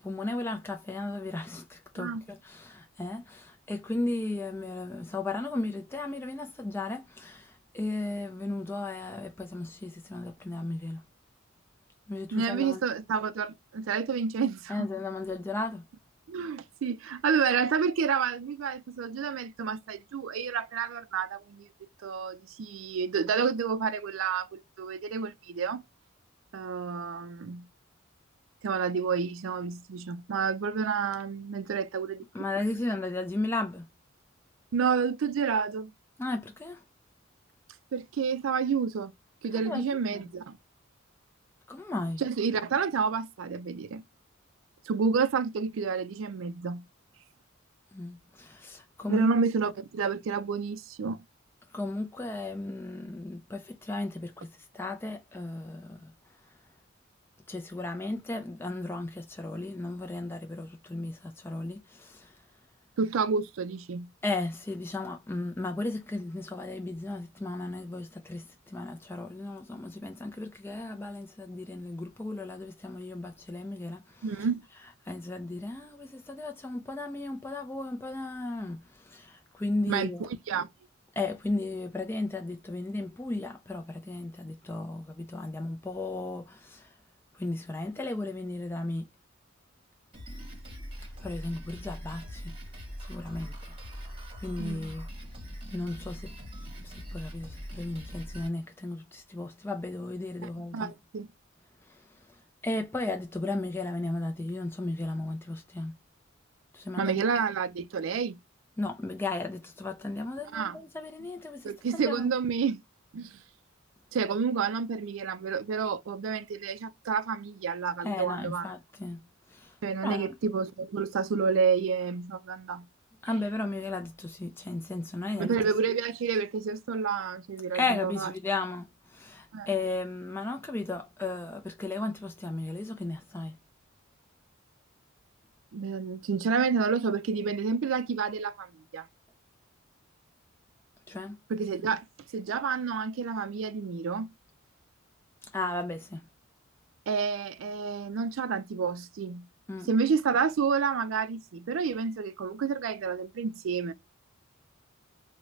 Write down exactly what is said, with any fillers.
Pulmone quella al caffè è andato virale su TikTok. Ah. Eh? E quindi eh, stavo parlando con mio, ho detto, ah, Miro, vieni a assaggiare. E è venuto e, e poi siamo scesi e siamo andati a prendere a Mirelo. Mi hai visto, stavo tor- c'era detto Vincenzo. Eh, sei andato a mangiare il gelato? Sì, allora in realtà perché eravamo, mi pare, passato giù da me, ho detto ma stai giù e io ero appena tornata, quindi ho detto di sì, do- dato che devo fare quella, quel, devo vedere quel video, uh, siamo andati poi, ci siamo visti, diciamo, ma proprio una mezz'oretta pure di più. Ma da che siete andati al Jimmy Lab? No, da tutto gelato. Ah, e perché? Perché stava chiuso, chiude alle dieci e mezza. Come mai? Cioè, in realtà non siamo passati a vedere. Su Google sta scritto che chiudeva alle dieci e mezza. Mm. Comunque... Però non mi sono pentita perché era buonissimo. Comunque, mh, poi effettivamente per quest'estate, eh, cioè sicuramente andrò anche a Ciaroli. Non vorrei andare però tutto il mese a Ciaroli. Tutto agosto, dici? Eh, sì, diciamo, mh, ma pure se ne so, vado a Ibiza una settimana, non è che voglio stare tre settimane a Ciaroli, non lo so, ma si pensa anche perché Gabba ha iniziato a dire nel gruppo quello là dove stiamo io, Baccelemme, che era, mm-hmm. ha iniziato a dire, ah, quest'estate facciamo un po' da me, un po' da voi, un po' da... Quindi... Ma in Puglia? Eh, quindi praticamente ha detto venite in Puglia, però praticamente ha detto, capito, andiamo un po'... Quindi sicuramente lei vuole venire da me, però io tengo pure già Bacci. Sicuramente, quindi non so se, se poi capito se poi Vincenzo non è che tengo tutti questi posti, vabbè devo vedere, devo fare. Sì. E poi ha detto pure a Michela veniamo da te, io non so Michela ma quanti posti hanno. Ma Michela l'ha detto lei? No, Gaia ha detto sto fatto andiamo da te, ah. non sapere niente. Perché secondo da... me, cioè comunque non per Michela, però, però ovviamente lei c'ha tutta la famiglia là, eh, no, infatti. Cioè non ah. è che tipo sta solo lei e mi fa andare. Vabbè, però Michela ha detto sì, cioè in senso non è... Mi farebbe pure piacere perché se sto là... Cioè, eh, capisci, vediamo. Eh. Eh, ma non ho capito, uh, perché lei quanti posti ha Michela? Io so che ne ha sai. Beh, sinceramente non lo so perché dipende sempre da chi va della famiglia. Cioè? Perché se già, se già vanno anche la famiglia di Miro... Ah, vabbè, sì. E, e non c'ha tanti posti. Se invece sta da sola magari sì, però io penso che comunque si organizzano sempre insieme.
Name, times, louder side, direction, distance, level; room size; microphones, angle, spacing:
voice 1, 0.0-11.0 12.1-12.8 14.7-15.8 32.3-33.9 36.2-36.8 39.5-40.3 41.7-42.2 47.9-49.3 51.7-56.1 56.5-56.6 57.5-62.5 64.2-74.5 75.0-80.3 81.2-87.0 87.3-89.1 91.0-92.5 93.0-95.1 95.7-96.3 96.8-100.9 101.8-106.0 106.7-107.3 108.8-112.3 118.0-119.2 119.5-120.4 123.2-125.6 127.7-133.6 141.1-141.4 145.5-146.3 149.7-149.9, left 2 dB, 10° left, 0.4 m, -35 dB
voice 2, 12.3-14.9 16.3-21.7 22.0-25.8 26.5-27.7 28.6-32.2 34.7-35.9 37.9-39.1 39.4-40.6 42.2-44.0 44.9-46.8 49.1-51.2 63.0-64.1 74.2-74.6 79.9-80.1 80.5-80.7 94.6-94.8 100.7-101.3 107.0-108.4 110.5-110.8 111.6-112.8 113.1-113.4 114.1-118.7 119.8-122.9 125.4-128.3 129.5-129.7 135.7-139.1 141.5-142.0 142.3-144.3 147.1-149.4 149.9-153.9, right 5 dB, 75° right, 0.4 m, -29 dB
Drum kit, 90.1-98.5, equal, 30° right, 1.1 m, -42 dB
3.8 x 2.1 x 3.0 m
head